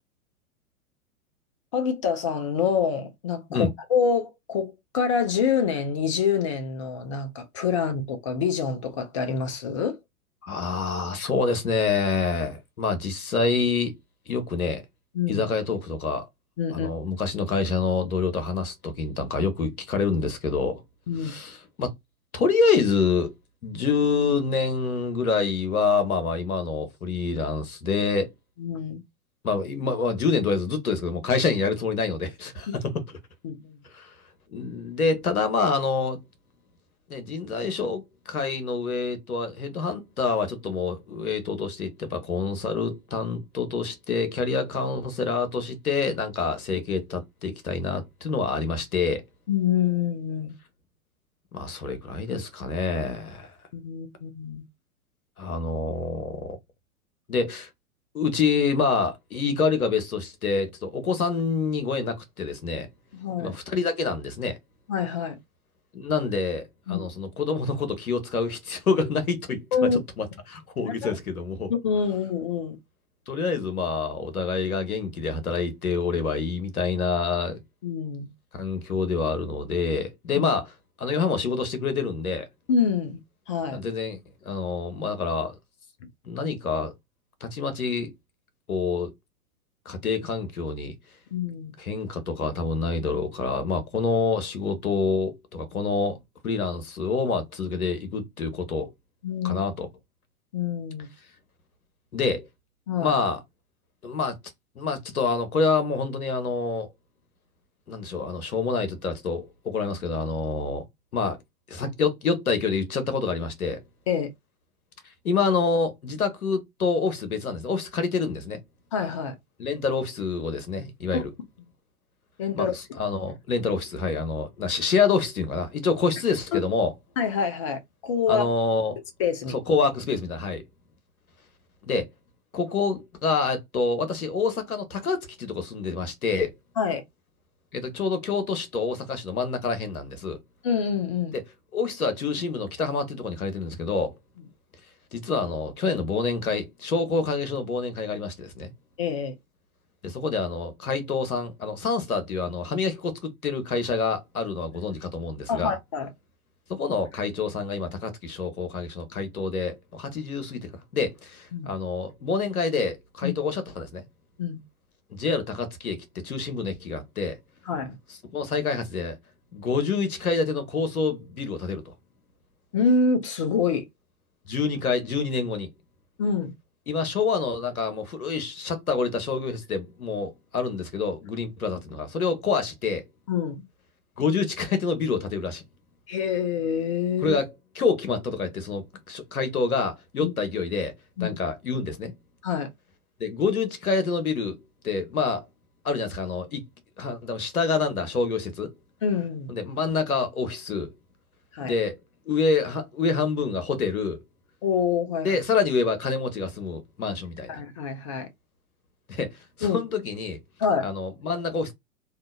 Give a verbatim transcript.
萩田さんの、なんかこうん。こ、こっからじゅうねん、にじゅうねんのなんかプランとかビジョンとかってあります？ああ、そうですね。まあ実際、よくね、うん、居酒屋トークとか、うん、うあの、昔の会社の同僚と話すときになんかよく聞かれるんですけど、ん、うん、まあ、とりあえず、じゅうねんぐらいは、まあまあ今のフリーランスで、うん、まあ今はじゅうねんとりあえずずっとですけども、会社員やるつもりないので。うん、うん、で、ただまあ、あの、ね、人材紹介のウェイトは、ヘッドハンターはちょっともうウェイトとしていって、やっぱコンサルタントとして、キャリアカウンセラーとして、なんか生計立っていきたいなっていうのはありまして、うん、まあそれぐらいですかね。うん、あのーで、うち、まあ、いいか悪いか別として、ちょっとお子さんにご縁なくってですね、今はい、二人だけなんですね。はい、はい。なんで、あの、うん、その子供のこと気を使う必要がないと言ったらちょっとまた大げさですけども、うん、うん、とりあえずまあ、お互いが元気で働いておればいいみたいなうん、環境ではあるので、で、まあ、あの、ヨハンも仕事してくれてるんで、うん、はい。全然、あの、まあだから、何か、たちまち、こう、家庭環境にうん、変化とかは多分ないだろうから、まあ、この仕事とか、このフリーランスをまあ続けていくっていうことうん、かなと。うん、で、はい。まあ、まあ、ちまあ、ちょっとあの、これはもう本当にあの、なんでしょう、あの、しょうもないと言ったらちょっと怒られますけど、あの、まあ、さっきよ酔った勢いで言っちゃったことがありまして、ええ、今、あの、自宅とオフィス別なんですね。オフィス借りてるんですね。はい、はい。レンタルオフィスをですね、いわゆる。レンタまル。あ、あの、レンタルオフィス、はい、あの、なシシェアードオフィスっていうのかな。一応個室ですけども、はい、はい、はい。コあワークの、スペースそう、みたいコーワークスペースみたいな、はい。で、ここが、えっと、私、大阪の高槻っていうところ住んでまして、な。はい。えっと、ちょうど京都市と大阪市の真ん中ら辺なんです。うんうんうん。で、オフィスは中心部の北浜っていうところに借りてるんですけど、実はあの、去年の忘年会、商工会議所の忘年会がありましてですね。ええ。で、そこであの、海藤さん、あの、サンスターっていうあの、歯磨き粉を作ってる会社があるのはご存知かと思うんであ、すが、はいはい。そこの会長さんが今、高槻商工会議所の会頭で、はちじゅう過ぎてから。で、うん。あの、忘年会でうん。会頭がおっしゃったんですね。うん。ジェイアール 高槻駅って中心部の駅があって、はい。そこの再開発でごじゅういっかい建ての高層ビルを建てると。うーん、すごい。じゅうにかい、じゅうにねんごに。うん。今、昭和のなんかもう古いシャッターが降りた商業施設でもうあるんですけど、グリーンプラザっていうのが、それを壊して、うん。ごじゅういっかい建てのビルを建てるらしい。へえ。これが今日決まったとか言って、その回答が酔った勢いで、うん。なんか言うんですね。はい。で、ごじゅういっかい建てのビルって、まあ、あるじゃないですか。あの、い、は多分下がなんだ、商業施設。うん。で、真ん中オフィス。はい。で、上、は上半分がホテル。おー、はいはで、い。さらに上は金持ちが住むマンションみたいな。はいはいはい。で、そのうん。時に、はい。あの、真ん中オフィス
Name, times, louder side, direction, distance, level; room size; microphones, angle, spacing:
voice 1, 1.7-10.0 15.1-15.4 16.6-16.9 21.1-21.3 28.6-29.0 32.7-32.8 33.4-33.8 49.5-50.5 53.7-54.6 63.1-63.6 64.9-65.4 66.9-67.1 69.7-70.0 70.8-71.2 71.7-72.8 77.8-78.3 80.3-80.4 82.7-83.2 83.5-83.8 91.3-91.7 99.2-99.6 100.5-101.1 102.9-103.2 114.1-114.3 118.9-119.3 121.1-121.2 122.4-122.7 126.5-126.6 127.2-128.5 129.2-129.5 136.8-137.0 140.6-141.3 149.0-149.3 155.5-156.1 161.5-161.7 163.2-163.3 164.4-164.6 167.7-168.0 172.7-173.8 176.2-176.5 183.3-183.6 186.1-187.4 190.2-190.3 191.2-191.4 192.4-192.7 199.0-199.5 201.5-201.7 204.6-205.4 207.5-208.3 209.6-209.8 210.6-210.9, left 6 dB, 25° left, 0.3 m, -26 dB
voice 2, 10.4-13.9 14.3-14.8 15.3-16.3 16.7-20.8 21.2-21.9 22.3-23.3 23.6-28.3 29.4-32.7 33.9-34.1 34.5-36.2 37.1-49.2 51.5-53.5 55.4-56.4 57.3-57.7 58.1-62.9 63.4-64.6 65.9-71.7 73.3-77.6 78.5-80.6 81.0-82.4 83.7-84.2 84.4-85.6 86.2-86.9 87.4-88.1 88.7-89.1 89.9-90.9 91.8-96.2 96.4-98.9 99.4-99.9 102.1-102.5 103.0-103.4 104.0-104.4 104.8-106.9 107.9-110.8 111.1-111.4 111.7-113.8 115.2-118.6 119.6-121.3 122.5-126.9 128.3-129.0 129.7-130.6 131.8-132.1 132.5-136.5 137.7-140.4 141.3-141.4 141.7-144.1 145.1-148.7 150.0-155.7 156.7-164.0 165.1-167.4 168.3-169.1 169.5-171.9 174.5-175.7 176.9-183.0 184.2-185.6 187.2-187.4 187.8-190.9 191.2-192.1 193.2-195.4 195.8-196.6 197.0-198.7 199.5-200.9 201.6-202.0 202.3-204.2 205.2-207.6 209.1-210.4 210.8-211.7, left 4 dB, 80° left, 0.9 m, -27 dB
2.8 x 2.4 x 2.2 m
figure-of-eight pair, 110°, 43 cm